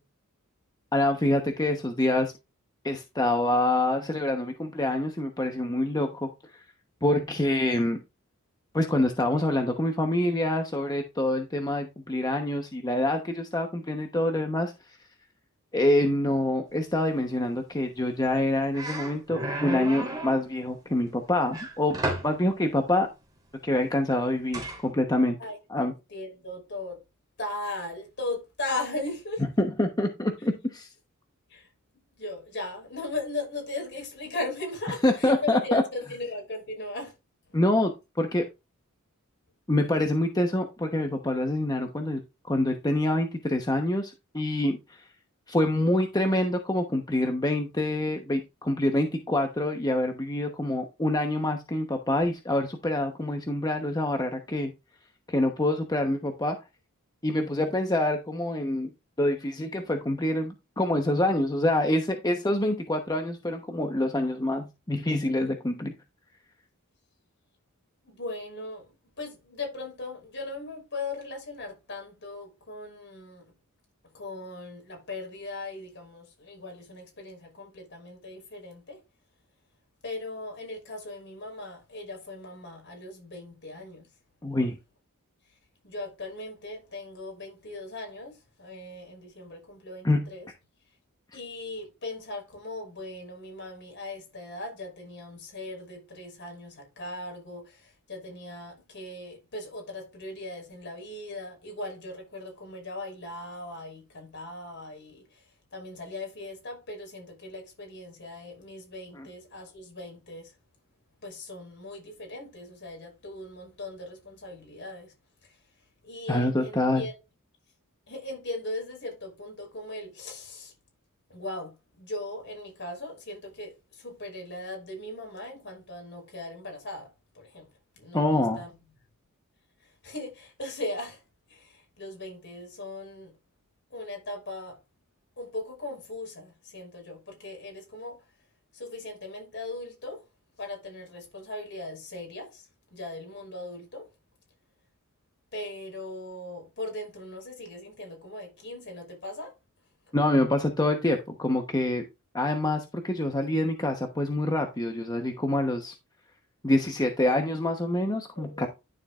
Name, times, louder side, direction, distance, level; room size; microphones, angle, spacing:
voice 1, 0.9-2.3 2.8-6.6 7.0-8.0 8.7-14.7 15.7-23.1 23.6-25.4 25.7-25.9 29.6-30.9 35.0-35.8 37.5-38.4 39.7-45.0 45.5-54.7 55.3-56.6 57.2-58.9 59.2-65.9 84.4-84.8 90.0-90.3 109.1-109.3 116.3-117.1 128.1-128.6 150.1-152.0 152.3-155.9 156.6-158.7, left 1 dB, 20° left, 1.0 m, -26 dB
sound 1, 18.3-18.4 18.7-20.4 21.5-22.3 24.5-24.8, right 1 dB, 20° right, 3.4 m, -32 dB
voice 2, 25.4-27.0 27.4-29.4 31.5-31.7 32.2-37.1 68.2-73.4 74.1-79.0 80.0-84.0 85.8-88.3 88.6-90.5 91.3-105.2 105.7-110.5 111.2-115.1 116.0-117.1 118.1-120.7 121.3-127.1 127.3-127.7 128.0-128.7 130.0-131.2 131.5-133.3 133.9-134.8 135.4-138.2 138.7-140.2 140.6-142.6 142.9-144.1 145.5-149.5 158.4-158.7, left 2 dB, 55° left, 5.6 m, -38 dB
11.5 x 7.2 x 2.4 m
head